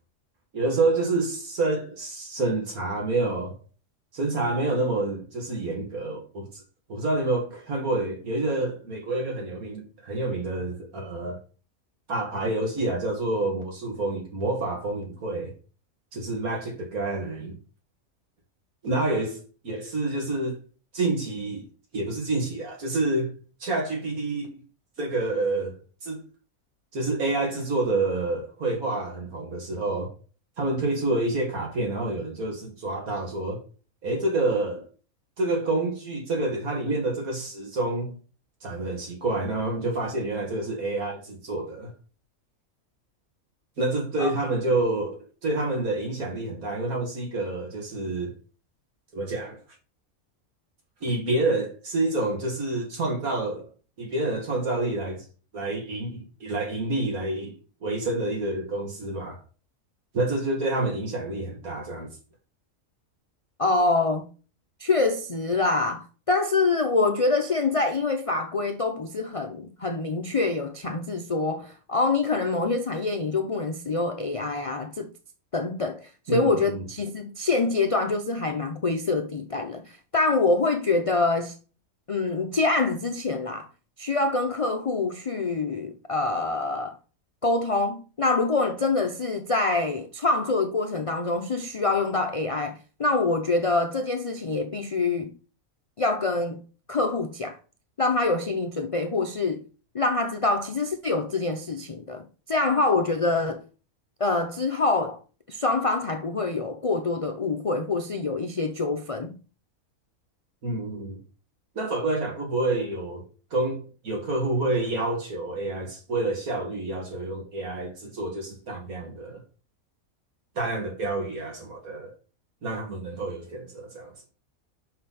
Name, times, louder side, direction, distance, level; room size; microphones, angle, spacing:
voice 1, 0.5-3.6 4.1-6.5 6.9-11.4 12.1-15.5 16.1-17.6 18.8-20.6 20.9-21.6 21.9-23.4 23.6-24.5 25.0-25.8 26.0-26.2 26.9-30.1 30.6-33.6 34.0-34.9 35.4-38.2 38.6-41.9 43.8-48.4 49.1-49.6 51.0-53.7 54.0-55.2 55.5-57.5 57.8-59.4 60.1-62.1 76.3-76.8 110.6-111.2 111.8-113.2 113.5-119.4 120.6-122.1 122.6-124.1, right 2 dB, 80° right, 2.7 m, -28 dB
voice 2, 63.6-64.3 64.8-75.1 75.5-81.5 82.1-83.7 84.0-87.0 87.4-95.3 96.0-96.6 96.9-97.6 98.0-99.6 99.9-103.6 104.2-105.2 105.5-109.4, left 3 dB, 65° left, 0.3 m, -25 dB
5.7 x 5.7 x 4.1 m
omnidirectional pair, 1.5 m